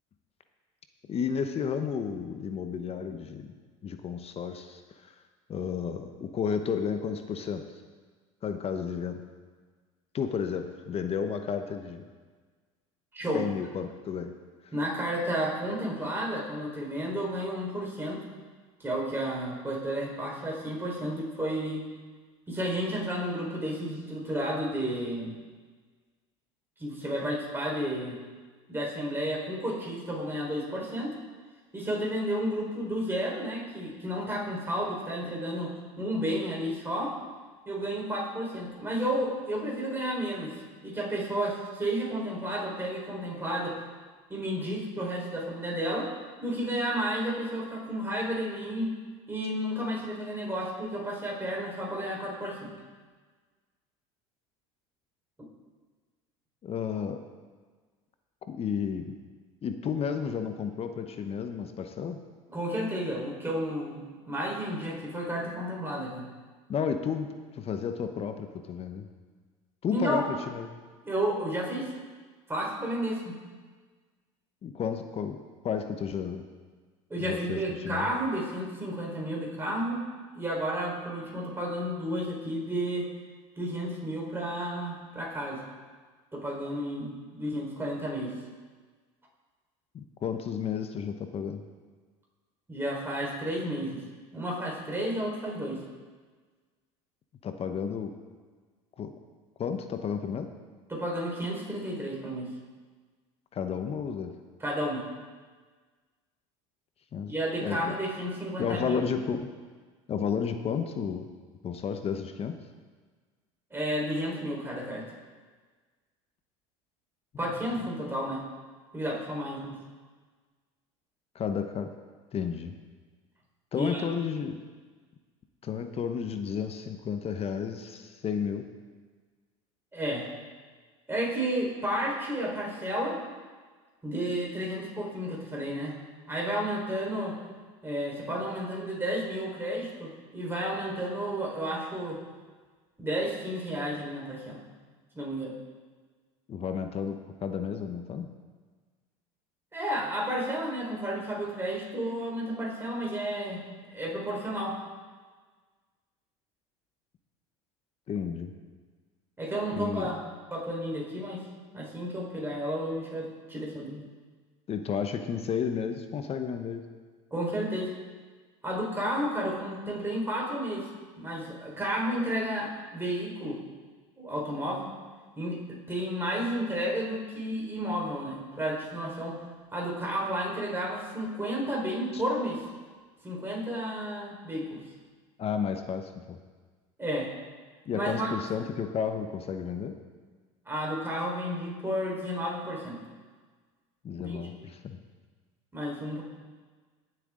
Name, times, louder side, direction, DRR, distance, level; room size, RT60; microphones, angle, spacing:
voice 1, 1.1-3.5 3.8-5.1 5.5-7.6 8.4-9.2 10.1-12.0 13.3-14.3 56.6-57.2 58.5-59.1 59.6-62.2 66.7-69.1 69.8-70.7 74.6-75.4 75.6-76.4 77.1-78.1 89.9-91.6 95.5-95.8 97.4-98.1 99.0-99.1 99.6-100.5 103.5-104.3 107.1-107.3 107.6-107.9 108.6-109.5 110.1-111.3 111.6-112.6 121.3-121.9 122.3-122.7 123.7-124.6 125.6-128.7 146.5-148.3 158.1-158.5 159.7-160.1 164.7-166.8 182.1-182.2 185.4-186.4 187.9-189.9 194.0-195.0, left 7 dB, 35° left, 8 dB, 0.9 m, -32 dB
voice 2, 13.1-13.5 14.7-18.2 18.8-21.8 22.5-25.4 26.8-28.2 28.7-31.2 31.7-37.2 37.7-40.5 40.8-43.8 44.3-46.1 46.4-48.9 49.3-52.7 62.5-66.2 69.9-70.2 71.0-71.9 72.5-73.4 77.1-80.0 80.3-83.1 83.6-85.6 86.3-88.3 92.7-94.0 94.3-95.8 100.9-102.5 104.6-105.0 107.3-109.1 113.7-115.0 117.4-118.4 118.9-119.7 123.7-124.0 129.9-130.3 131.1-133.2 134.0-136.0 136.3-137.4 137.8-142.2 143.0-144.6 145.1-145.6 149.7-154.8 159.4-160.2 160.5-161.5 161.7-164.0 167.3-167.9 168.6-170.9 171.2-173.6 174.2-174.9 175.4-179.4 179.7-182.6 183.2-184.8 187.0-187.3 187.9-188.3 190.7-193.0 194.2-194.4 195.7-196.2, equal, 15° right, -3 dB, 4.3 m, -32 dB
18.0 x 7.8 x 3.8 m, 1.5 s
hypercardioid pair, 85°, 16 cm